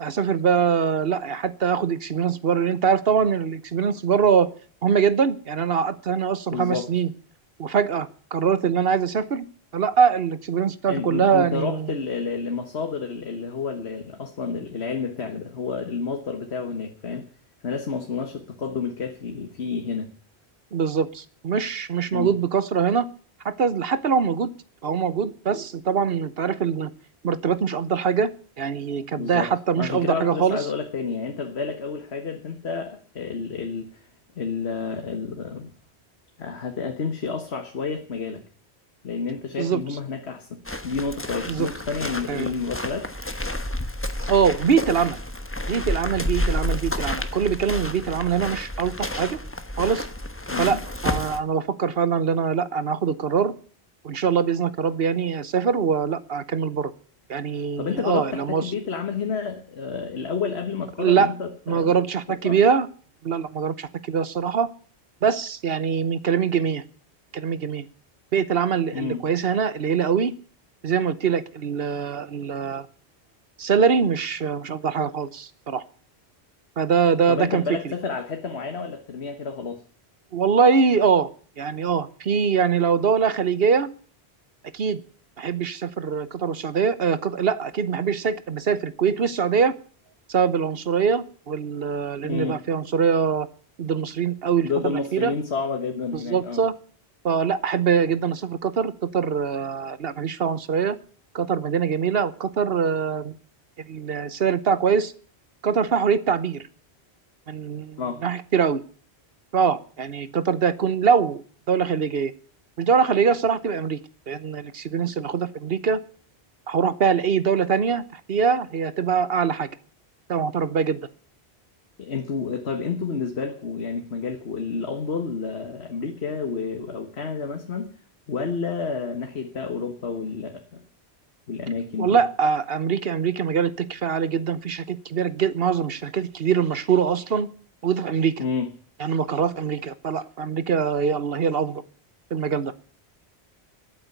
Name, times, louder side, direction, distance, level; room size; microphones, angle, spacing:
voice 1, 0.0-4.5 4.8-7.1 7.6-9.4 9.7-11.9 20.7-23.1 23.4-24.5 24.8-26.9 27.2-28.3 28.6-30.7 39.6-39.8 41.5-41.7 42.3-42.5 44.3-45.2 45.7-49.4 49.8-50.1 50.6-53.5 54.0-56.9 57.3-58.6 61.0-61.3 61.7-62.9 63.2-64.7 65.2-66.8 67.3-67.8 68.3-70.3 70.8-72.9 73.6-75.8 76.8-77.6 80.3-81.3 81.6-83.9 84.7-85.0 85.4-89.7 90.3-93.5 93.8-95.3 96.3-96.7 97.2-101.0 101.3-103.4 103.9-105.1 105.6-106.6 107.5-108.8 109.5-111.4 111.7-112.3 112.8-114.0 114.3-116.0 116.7-119.7 120.3-121.0 132.0-137.5 137.8-138.3 139.0-141.8 142.3-142.7, right 6 dB, 65° right, 1.2 m, -23 dB
voice 2, 6.5-6.9 10.9-17.3 17.6-20.1 22.1-22.3 29.1-34.1 34.4-35.7 36.4-38.4 39.0-43.1 50.5-50.8 57.8-62.1 62.4-62.6 68.9-69.2 77.3-79.8 92.2-92.6 94.6-96.6 108.0-108.2 122.0-127.9 128.3-130.8 131.5-132.2 138.4-138.7, left 5 dB, 75° left, 1.7 m, -30 dB
sound 1, 40.7-51.4, left 1 dB, 10° left, 1.1 m, -30 dB
14.0 x 8.7 x 9.1 m
omnidirectional pair, 1.1 m